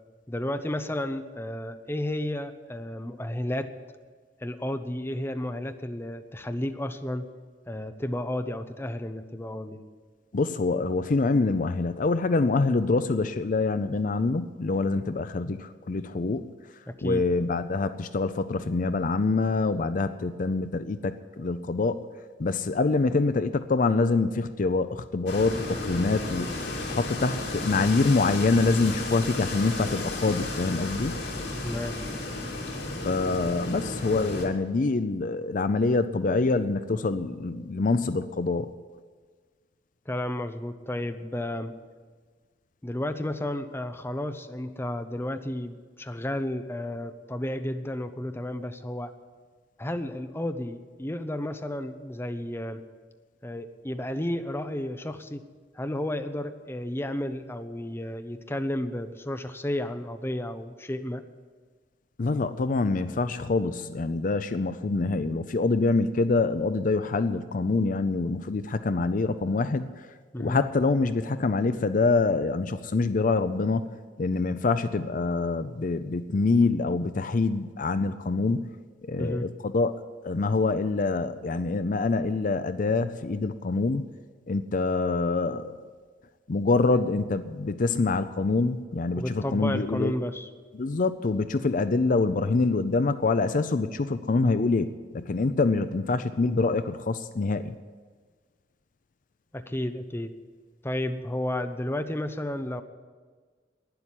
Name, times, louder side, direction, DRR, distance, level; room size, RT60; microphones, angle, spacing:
voice 1, 0.3-3.7 4.4-7.3 7.7-9.8 16.9-17.2 31.6-32.0 40.1-41.8 42.8-49.1 49.8-52.8 53.4-55.4 55.7-61.2 70.3-70.6 79.2-79.5 86.8-87.1 89.2-90.5 99.5-100.3 100.8-102.8, left 1 dB, 15° left, 8 dB, 0.7 m, -32 dB
voice 2, 10.3-16.5 17.0-22.1 22.4-26.6 26.9-31.1 33.0-38.7 62.2-70.1 70.4-73.9 74.2-78.7 79.1-84.0 84.5-85.7 86.5-90.1 90.7-97.7, left 3 dB, 50° left, 12 dB, 0.5 m, -25 dB
sound 1, 25.3-34.4, left 2 dB, 85° left, 2.9 m, -33 dB
11.5 x 10.0 x 9.9 m, 1.5 s
head